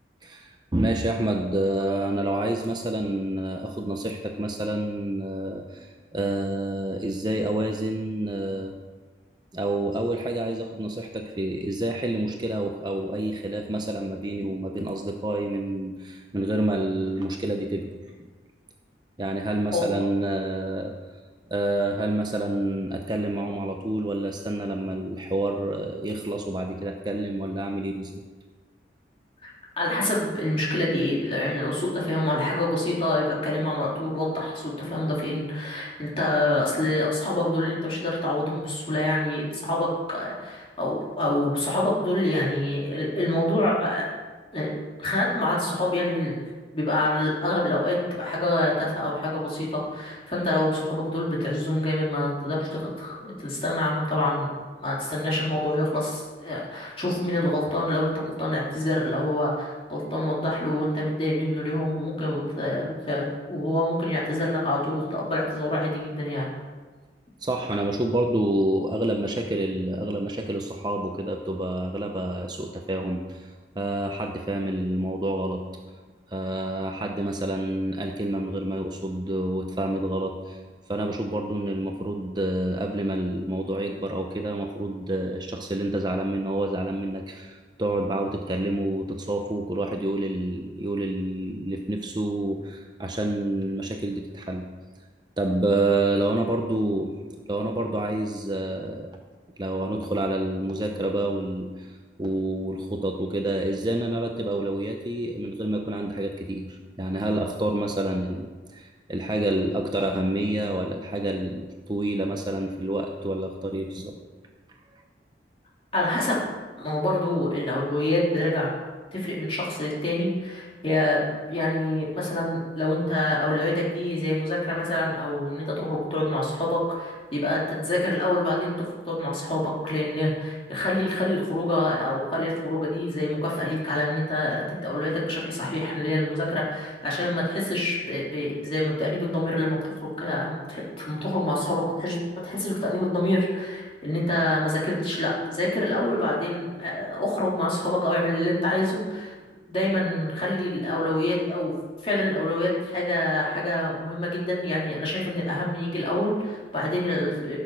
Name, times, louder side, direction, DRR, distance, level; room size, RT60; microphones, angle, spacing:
voice 1, 0.2-8.7 9.5-18.3 19.2-21.0 21.5-28.1 67.4-75.6 76.3-80.6 80.9-94.7 95.4-97.1 97.5-99.1 99.6-114.2 114.9-115.0, right 1 dB, 25° right, 3 dB, 0.7 m, -28 dB
voice 2, 29.4-44.1 44.5-44.7 45.0-46.4 46.7-54.5 54.8-66.5 115.9-116.4 116.8-118.7 119.1-149.3 149.7-151.7 152.0-157.6, left 1 dB, 30° left, -5 dB, 3.3 m, -26 dB
15.0 x 6.8 x 6.3 m, 1.4 s
head